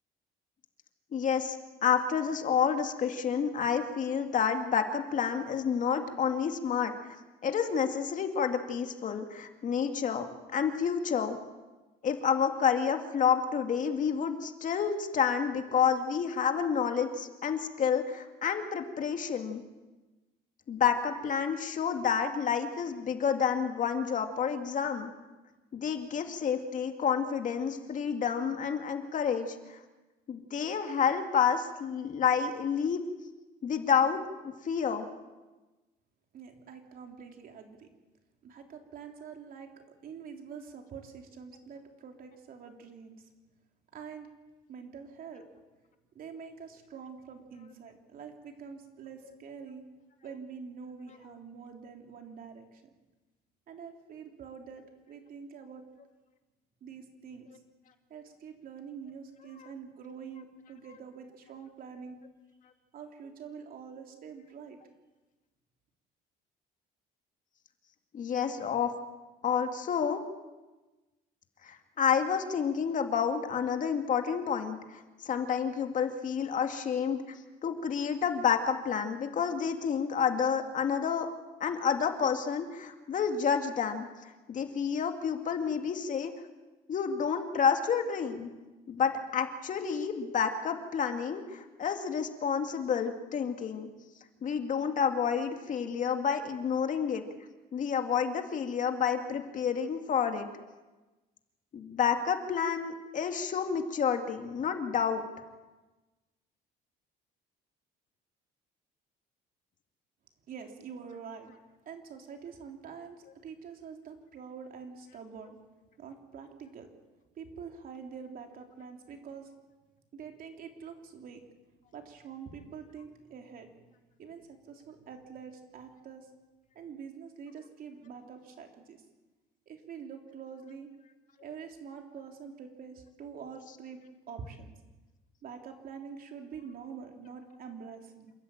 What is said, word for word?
Yes, after this all discussion, I feel that backup plan is not only smart, it is necessary for the peaceful nature and future. If our career flopped today, we would still stand because we have a knowledge and skill and preparation. Backup plans show that life is bigger than one job or exam. They give safety, confidence, freedom, and encourage. They help us li- live without fear. Yes, I completely agree. Backup plans are like invisible support systems that protects our dreams and mental health. They make us strong from inside. Life becomes less scary when we know we have more than one direction. And I feel proud that we think about these things. Let's keep learning new skills and growing together with strong planning. Our future will always stay bright. Yes, of also I was thinking about another important point. Sometimes people feel ashamed to create a backup plan because they think other another an other person will judge them. They fear people maybe say you don't trust your dream. But actually backup planning is responsible thinking. We don't avoid failure by ignoring it. We avoid the failure by preparing for it. Backup plan is show maturity, not doubt. Yes, you are right. And society sometimes teaches us the proud and stubborn, not practical. People hide their backup plans because they think it looks weak, but strong people think ahead. Even successful athletes, actors, and business leaders keep backup strategies. If we look closely, every smart person prepares two or three options. Backup planning should be normal, not embarrassing.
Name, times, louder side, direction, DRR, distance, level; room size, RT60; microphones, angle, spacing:
voice 1, 1.1-1.6 1.8-7.2 7.4-11.4 12.0-19.6 20.7-25.1 25.7-29.8 30.3-33.0 33.6-35.1 59.6-59.7 68.1-68.9 69.4-70.2 71.6-77.2 77.6-81.3 81.6-84.0 84.5-86.3 86.9-88.5 88.9-93.9 94.4-97.2 97.7-100.5 101.7-105.2, left 7 dB, 45° left, 5 dB, 2.3 m, -29 dB
voice 2, 36.3-37.9 38.4-39.7 40.0-43.1 43.9-44.3 44.7-45.4 46.1-49.8 50.2-52.8 53.7-55.8 56.8-57.5 58.1-62.2 62.9-64.8 110.5-111.5 111.8-115.6 116.0-116.9 117.3-119.5 120.1-121.4 121.9-123.7 124.2-126.3 126.7-129.0 129.7-130.9 131.4-134.0 134.3-134.7 135.4-138.3, right 6 dB, 55° right, 3 dB, 3.4 m, -46 dB
27.5 x 13.5 x 8.9 m, 1.2 s
cardioid pair, 120°, 18 cm